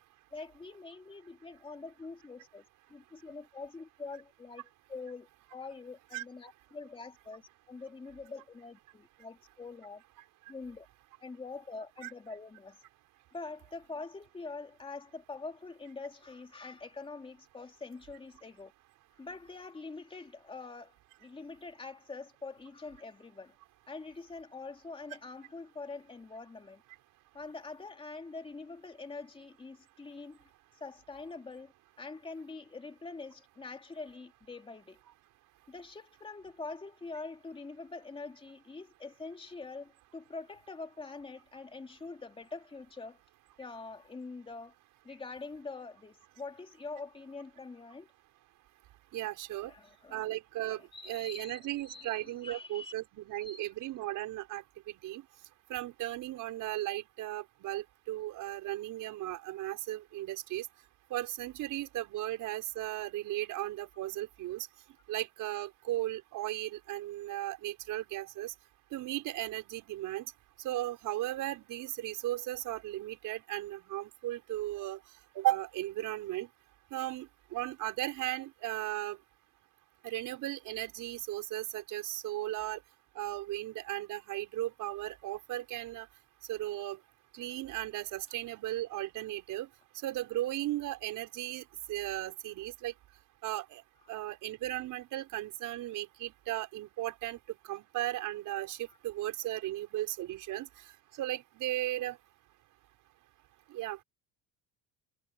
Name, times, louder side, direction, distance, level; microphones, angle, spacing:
voice 1, 0.3-2.6 2.9-10.0 10.5-10.9 11.2-12.8 13.3-18.7 19.2-20.9 21.2-23.5 23.9-26.8 27.3-30.4 30.8-31.7 32.0-35.0 35.7-43.2 43.6-44.7 45.0-48.1 49.6-50.2 50.7-52.9 53.4-53.6 98.9-99.0, left 3 dB, 15° left, 2.7 m, -45 dB
voice 2, 49.1-49.7 50.1-55.2 55.7-60.7 61.1-64.7 65.1-68.5 68.9-70.3 70.6-75.0 75.3-76.5 76.9-79.2 80.0-82.8 83.2-86.1 86.5-87.0 87.3-89.7 90.0-91.6 91.9-92.9 93.4-93.8 94.1-97.4 97.7-100.7 101.2-102.2 103.7-104.0, right 15 dB, 60° right, 5.6 m, -36 dB
cardioid pair, 155°, 37 cm